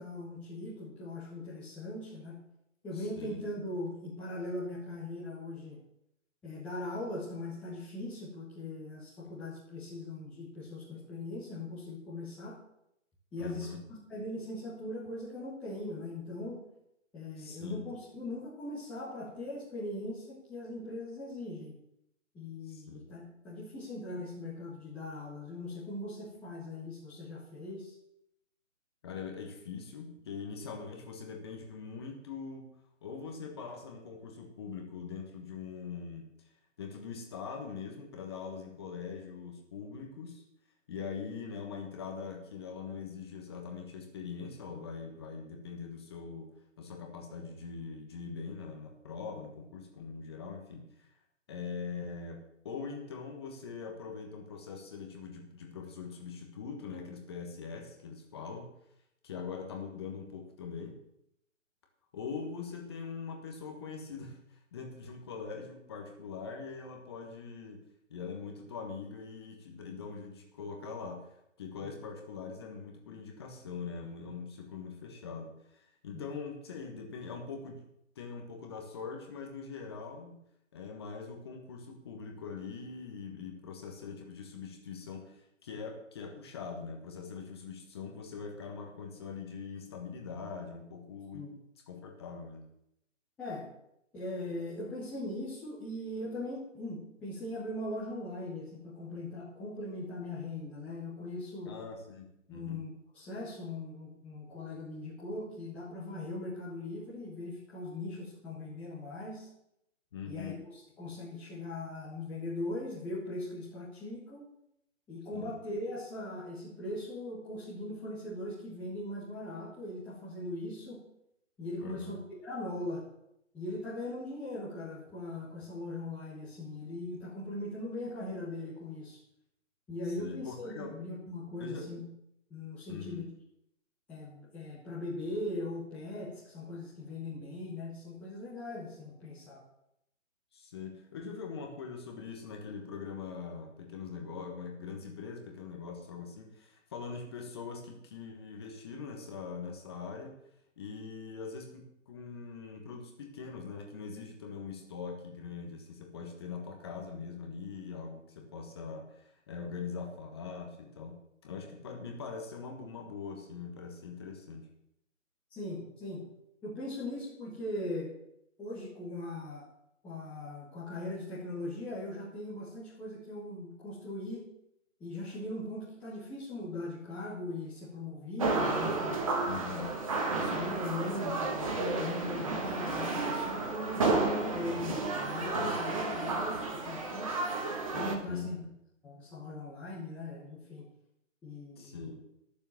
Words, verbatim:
um título que eu acho interessante, né? Eu venho Sim. tentando, em paralelo à minha carreira hoje, é, dar aulas, mas está difícil porque as faculdades precisam de pessoas com experiência, eu não consigo começar. E as escolas pedem licenciatura, coisa que eu não tenho, né? Então, é, eu não consigo nunca começar para ter a experiência que as empresas exigem. E tá, tá difícil entrar nesse mercado de dar aulas. Eu não sei como você faz aí, se você já fez. Cara, é é difícil, porque inicialmente você depende de muito, ou você passa no concurso público dentro de um, dentro do estado mesmo, para dar aulas em colégios públicos, e aí, né, uma entrada que ela não exige exatamente a experiência, ela vai, vai depender do seu, da sua capacidade de, de ir bem na, na prova, no concurso como no geral, enfim. É, ou então você aproveita um processo seletivo de, de professor de substituto, né, aqueles P S S que eles falam, que agora está mudando um pouco também. Ou você tem uma pessoa conhecida dentro de um colégio particular e aí ela pode, e ela é muito tua amiga e te dá e dá um jeito de te colocar lá. Porque colégios particulares é muito por indicação, né? É um é um círculo muito fechado. Então, não sei, depende, é um pouco, tem um pouco da sorte, mas no geral é mais o concurso público ali e, e processo seletivo de substituição que é, que é puxado, né? Processo seletivo de substituição você vai ficar numa condição ali de instabilidade, um pouco Sim. desconfortável, né? É, é, eu pensei nisso e eu também hum, pensei em abrir uma loja online, assim, para complementar, complementar minha renda, né? Eu conheço Ah, sim. Uhum. um processo, um, um colega me indicou que dá para varrer o Mercado Livre e verificar os nichos que estão vendendo mais. E aí Uhum. você consegue chegar nos vendedores, ver o preço que eles praticam e Sim. combater essa, esse preço conseguindo fornecedores que vendem mais barato. Ele está fazendo isso e ele começou a Aham. ter granola. E ele está ganhando dinheiro, cara, com, a- com essa loja online, assim. Ele está complementando bem a carreira dele com isso. E aí eu Sei. Pô, que pensei em legal. abrir alguma Eu coisa já. assim, no sentido Uhum. de é, para bebê ou pets, que são coisas que vendem bem, né? São coisas legais, assim, pensar. Sei. Eu já vi alguma coisa sobre isso naquele programa Pequenos Negócios, como é? Grandes Empresas, Pequenos Negócios, algo assim, falando de pessoas que, que investiram nessa, nessa área e às vezes com, com produtos pequenos, né? Que não exige também um estoque grande, assim, você pode ter na tua casa mesmo ali, algo que você possa é, organizar fácil e tal. Eu acho que pa- me parece ser uma, bo- uma boa, assim, me parece ser interessante. Sim, sim. Eu penso nisso porque hoje, com a, com a, com a carreira de tecnologia, eu já tenho bastante coisa que eu construí e já cheguei num ponto que está difícil mudar de cargo e ser promovido. Então, Uhum. eu subir para manager, subir para supervisor, é difícil porque eu já tenho projetos prontos, então tenho para sempre essa loja online, né? Enfim. E, Sim.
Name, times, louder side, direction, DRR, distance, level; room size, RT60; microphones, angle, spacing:
voice 1, 0.0-2.4 2.8-5.8 6.4-12.6 13.3-13.7 14.1-16.6 17.1-21.8 22.3-27.9 71.8-72.0 76.1-76.2 91.3-91.5 93.4-93.7 94.1-101.7 102.5-109.5 110.2-114.5 115.1-121.0 121.6-122.2 122.4-123.0 123.5-129.2 129.9-132.0 132.5-133.2 134.1-139.6 165.5-166.3 166.6-168.1 168.6-169.7 170.0-174.5 175.0-179.2 179.7-179.8 180.3-187.4 187.9-188.6 189.0-190.8 191.4-192.1, left 2 dB, 5° left, -9 dB, 1.1 m, -40 dB
voice 2, 2.9-3.4 13.4-13.8 17.4-17.8 22.7-23.1 29.0-32.6 33.0-36.2 36.8-40.4 40.9-46.5 46.8-51.1 51.5-58.7 59.2-61.0 62.1-64.4 64.7-67.8 68.1-71.2 71.6-77.8 78.1-80.3 80.7-91.4 91.9-92.6 101.6-102.8 110.1-110.6 115.3-115.5 121.8-122.1 130.1-130.9 131.6-131.9 132.9-133.3 140.5-150.3 150.8-161.2 161.4-164.6 179.5-179.9 188.3-188.6 191.8-192.2, left 5 dB, 20° left, 2 dB, 1.4 m, -42 dB
sound 1, 178.4-188.2, right 3 dB, 25° right, 1.4 m, -32 dB
12.5 x 7.0 x 7.2 m, 0.79 s
figure-of-eight pair, 145°, 39 cm